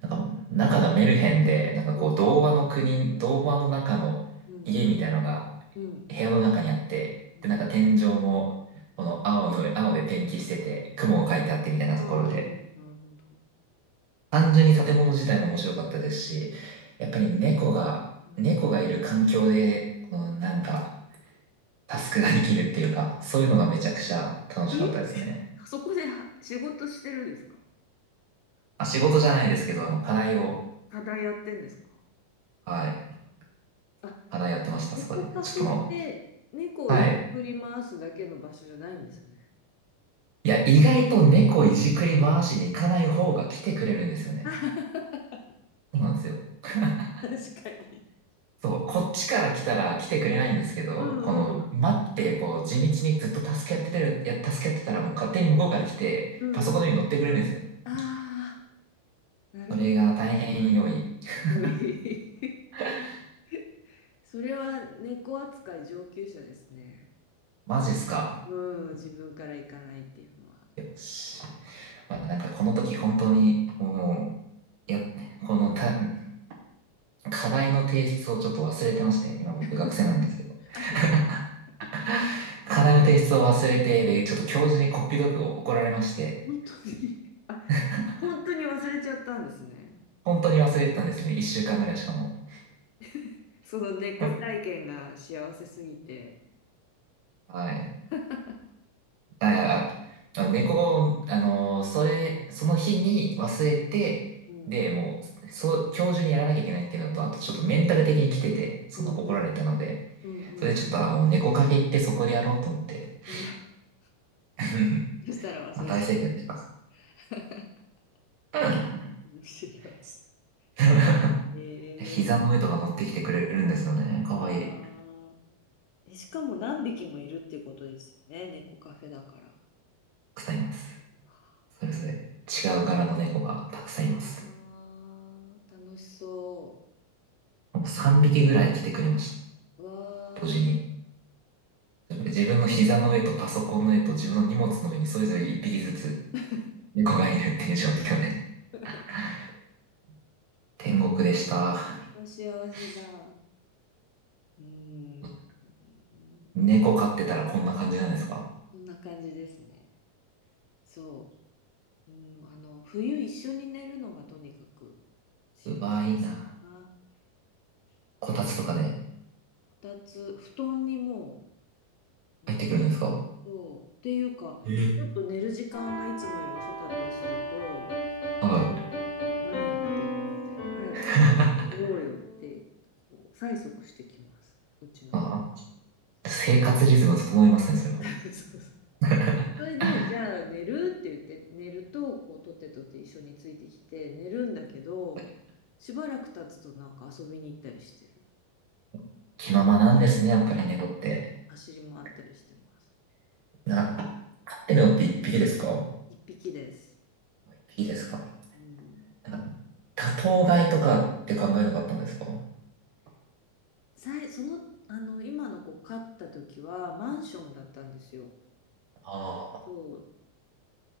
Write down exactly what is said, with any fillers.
なんか、中がメルヘンで、なんかこう、童話の国、童話の中の家みたいなのがうん。部屋の中にあって、で、なんか天井も、この青の、青でペンキしてて、雲が描いてあってみたいなところで、ああ、なるほど。単純に建物自体も面白かったですし、やっぱり猫が、猫がいる環境で、このなんか、タスクができるっていうか、そういうのがめちゃくちゃ楽しかったですね。そこでは仕事してるんですか？あ、仕事じゃないですけど、あの課題を、課題やってんですか？はい、あ、課題やってました、そこで。猫カフェっちょっともて猫をう、いじくはい。り回すだけの場所じゃないんですね。いや、意外と猫いじくり回しに行かない方が来てくれるんですよね。そうなんですよ。確かに。そう、こっちから来たら来てくれないんですけど、こうんうん。の待って、こう地道にずっと助けてる、や、助けてたらもう勝手に向こうから来て、パソコンの上に乗ってくれるんですよ。ああ、なるほそれが大変良い。ど。それは猫扱い上級者ですね。マジっすか？うん、自分から行かないっていうのは。よし。まあ、なんかこの時本当に、もう、いや、このた、課題の提出をちょっと忘れてまして、今僕学生なんですけど。課題の提出を忘れて、で、ちょっと教授にこっぴどく怒られまして、本当に、あ、本当に忘れちゃったんですね。本当に忘れてたんですね。一週間ぐらいしかも。その猫体験が幸せすぎて。はい。だから、あの猫、あの、それ、その日に忘れて、うん。で、もう、そう、今日中にやらなきゃいけないっていうのと、あとちょっとメンタル的に来てて、その怒られたので、うんうん。それでちょっとあの猫カフェ行ってそこでやろうと思って、うん。そしたら忘れちゃっ大盛況でした。た。面白い。膝の上とか乗ってきてくれるんですよね。かわいい。ああ。しかも何匹もいるっていうことですよね。猫カフェだから。たくさんいます。それぞれ違う柄の猫がたくさんいます。ああ、楽しそもうさんびきぐらい来てくれました。う。わ同時あ。に。自分の膝の上とパソコンの上と自分の荷物の上にそれぞれいっぴきずつ猫がいるっていう状況で。天国でした。幸せだ。うん。猫飼ってたらこんな感じなんですか？こんな感じですね。そう。うん、あの、冬一緒に寝るのがとにかくう幸わ、いいせかな。な。こたつとかで二つ、布団にもう、入ってくるんですか？そう。っていうか、ちょっと寝る時間がいつもより遅かったりすると、は何やってんのみたいな、早く寝ようよってこう催促してきます。うちのい。猫。ああ、生活リズム整いますね、それは。そうそう。それで、じゃあ寝るって言って寝ると、こう、とってとって一緒についてきて寝るんだけど、しばらく経つとなんか遊びに行ったりしてる。気ままなんですね、やっぱり猫って。走り回ったりしてます。な、飼ってるのって一匹ですか？一匹です。一匹ですか？うん。なんか多頭飼いとかって考えなかったんですか？さい、その、あの、今の子飼った時はマンションだったんですよ。ああ、そう。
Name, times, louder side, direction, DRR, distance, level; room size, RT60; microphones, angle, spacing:
voice 1, 0.0-4.2 4.7-5.5 6.1-7.1 7.4-8.5 9.0-12.4 14.3-18.0 18.4-19.9 20.1-20.8 21.9-25.4 28.8-30.6 32.7-32.9 34.3-35.0 35.4-35.8 36.9-37.1 40.4-44.5 45.9-46.4 46.6-47.1 48.6-57.6 59.7-61.6 62.7-63.2 67.7-68.4 71.0-74.3 74.9-76.3 77.2-80.3 80.7-81.4 81.9-86.3 87.7-88.2 90.3-92.6 94.2-94.3 97.5-97.9 99.4-99.8 100.3-104.2 104.7-105.2 105.4-110.0 110.6-113.5 114.6-115.1 115.9-116.6 118.5-119.1 120.8-121.4 122.0-124.7 130.4-131.0 131.8-132.2 132.5-134.4 137.7-139.3 140.4-140.8 142.1-146.1 147.0-148.3 149.1-149.5 150.8-152.0 152.7-152.9 156.6-158.4 165.7-166.5 168.2-169.0 172.5-173.2 174.7-174.9 178.4-178.7 180.9-181.7 185.1-185.4 186.2-188.1 189.0-189.5 189.8-190.1 199.4-201.2 203.7-204.0 204.5-205.8 207.8-208.2 209.2-209.4 210.0-212.4 219.0-219.5, right 4 dB, 85° right, -1 dB, 2.7 m, -24 dB
voice 2, 4.5-4.9 5.8-6.0 7.4-7.6 12.0-13.4 18.3-18.5 24.7-25.3 25.6-27.4 30.9-32.0 34.0-34.2 34.9-36.2 36.5-39.4 44.4-45.4 47.2-48.0 51.0-51.7 56.4-56.9 57.9-58.6 59.5-59.9 60.3-60.4 61.5-62.6 63.5-67.0 68.5-70.5 79.6-79.9 80.7-81.0 81.8-81.9 84.4-84.5 86.4-87.2 87.5-87.8 88.2-90.0 93.0-93.4 93.6-96.3 98.1-98.6 104.5-104.8 109.0-109.5 110.2-110.8 113.3-113.7 115.2-116.1 116.9-117.7 119.3-120.0 121.5-122.4 124.3-125.4 126.1-129.5 131.3-131.5 134.0-136.7 139.8-140.8 146.3-146.7 148.0-148.1 148.7-149.0 152.2-153.3 154.6-155.4 155.9-156.6 158.7-159.8 160.9-161.3 162.1-164.6 164.8-164.9 165.6-165.8 166.6-166.9 169.8-171.4 172.4-172.6 173.5-174.6 175.0-177.9 179.0-181.0 181.7-182.6 183.3-184.3 184.8-185.2 188.0-188.7 189.6-195.2 195.8-197.9 201.5-202.6 206.4-206.9 208.5-209.1 214.0-218.3 219.7-220.0, left 7 dB, 85° left, 2 dB, 2.3 m, -37 dB
sound 1, 175.7-182.5, equal, 50° left, 2.2 m, -34 dB
6.2 x 3.3 x 5.7 m, 0.75 s
omnidirectional pair, 3.9 m